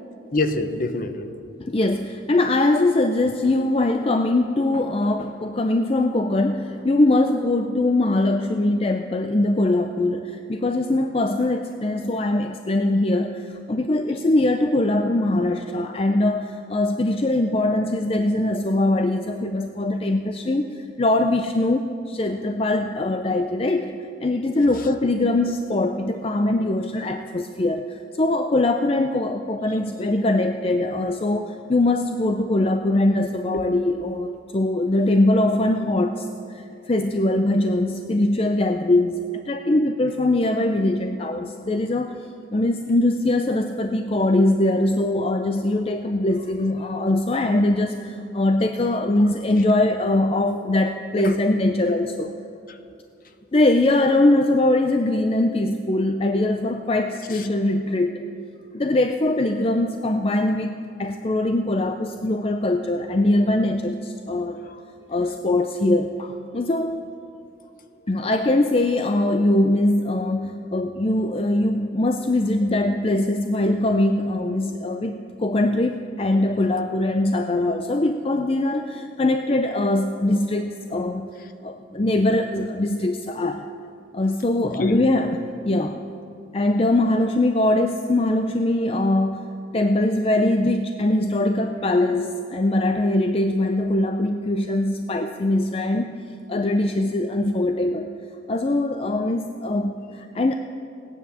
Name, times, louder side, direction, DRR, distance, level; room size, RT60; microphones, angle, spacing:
voice 1, 0.3-1.3 24.8-24.9 33.5-33.7 51.2-51.3 52.7-52.8 57.3-57.5 65.2-65.3 84.6-85.1, left 2 dB, 50° left, 8 dB, 0.9 m, -26 dB
voice 2, 1.6-42.1 42.5-52.3 53.5-58.3 58.7-64.8 65.1-67.1 68.1-81.3 81.6-83.6 84.1-86.0 86.5-96.1 96.5-98.1 98.5-100.6, left 2 dB, 30° left, 6 dB, 0.5 m, -22 dB
17.0 x 10.0 x 6.9 m, 2.6 s
head